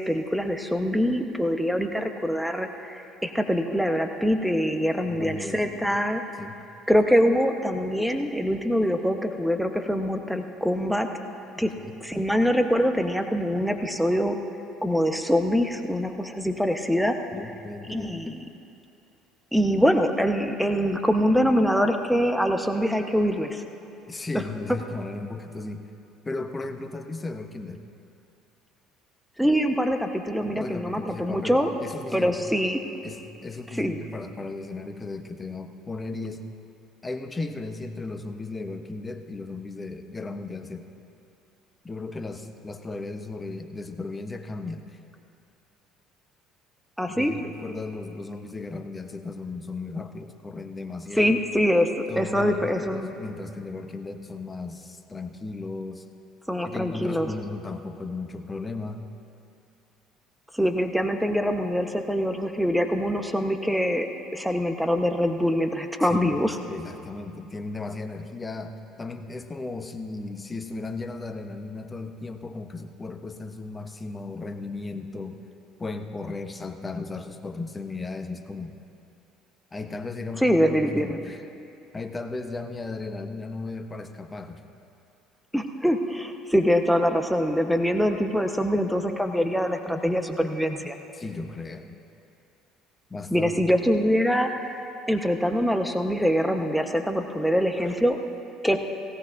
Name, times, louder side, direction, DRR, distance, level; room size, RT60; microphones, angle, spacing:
voice 1, 0.0-6.2 6.9-11.1 11.6-11.7 12.0-14.4 14.8-17.2 17.9-18.4 19.5-23.6 29.4-31.7 32.1-32.8 33.8-34.0 47.0-47.3 51.2-51.9 52.2-53.1 56.5-57.3 60.5-66.6 80.4-81.3 85.5-91.0 93.3-94.8 95.1-98.2 98.6-98.8, equal, ahead, 5 dB, 1.1 m, -24 dB
voice 2, 5.1-5.9 6.4-6.6 11.5-12.0 17.3-18.4 24.1-25.9 26.2-27.8 30.4-32.4 33.0-36.5 37.0-41.0 41.8-45.0 47.1-51.4 52.1-56.1 56.6-59.1 66.0-75.4 75.8-78.8 79.7-81.5 81.9-84.6 91.1-92.0 93.1-93.6, left 3 dB, 20° left, 7 dB, 1.0 m, -36 dB
17.0 x 16.5 x 2.7 m, 2.7 s
hypercardioid pair, 65°, 0 cm